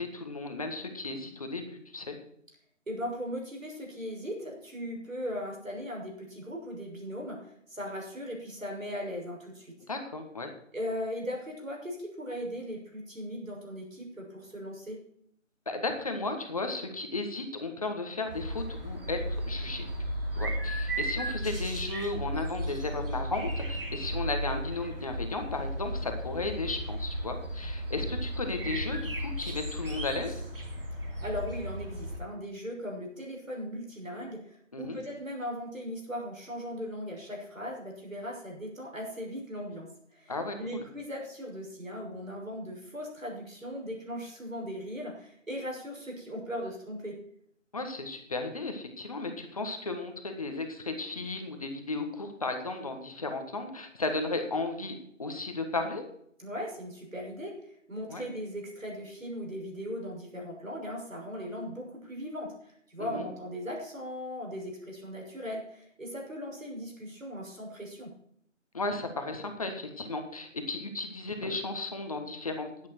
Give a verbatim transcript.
tout le monde, même ceux qui hésitent au début, tu sais? Et ben pour motiver ceux qui hésitent, tu peux euh, installer un des petits groupes ou des binômes. Ça rassure et puis ça met à l'aise hein, tout de suite. D'accord, ouais. Euh, et d'après toi, qu'est-ce qui pourrait aider les plus timides dans ton équipe pour se lancer? Bah, d'après moi, tu vois, ceux qui hésitent ont peur de faire des fautes ou être jugés, tu vois? Et si on faisait des jeux où on invente des erreurs marrantes, et si on avait un binôme bienveillant, par exemple, ça pourrait aider, je pense, tu vois? Est-ce que tu connais des jeux, du coup, qui mettent tout le monde à l'aise? Alors oui, il en existe, hein, des jeux comme le téléphone multilingue, ou Mmh. peut-être même inventer une histoire en changeant de langue à chaque phrase, bah, tu verras, ça détend assez vite l'ambiance. Ah ouais, Les cool. quiz absurdes aussi, hein, où on invente de fausses traductions, déclenchent souvent des rires et rassurent ceux qui ont peur de se tromper. Ouais, c'est une super idée, effectivement, mais tu penses que montrer des extraits de films ou des vidéos courtes, par exemple, dans différentes langues, ça donnerait envie aussi de parler? Ouais, c'est une super idée. Ouais. Montrer des extraits de films ou des vidéos dans différentes langues, hein, ça rend les langues beaucoup plus vivantes. Tu vois, on Mmh. entend des accents, des expressions naturelles, et ça peut lancer une discussion hein, sans pression. Ouais, ça paraît sympa, effectivement. Et puis utiliser des chansons dans différentes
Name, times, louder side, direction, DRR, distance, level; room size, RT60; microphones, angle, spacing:
voice 1, 0.0-2.2 9.9-10.5 15.6-19.8 20.3-30.4 34.7-35.0 40.3-40.8 47.7-56.0 58.1-58.2 63.0-63.3 68.7-72.9, left 3 dB, 30° left, 5 dB, 1.5 m, -35 dB
voice 2, 2.9-9.7 10.7-15.0 31.2-47.2 56.4-68.1, equal, 90° right, 0 dB, 6.2 m, -38 dB
sound 1, 18.3-32.2, equal, 45° right, 3.3 m, -34 dB
11.5 x 10.5 x 4.5 m, 0.68 s
figure-of-eight pair, 165°, 39 cm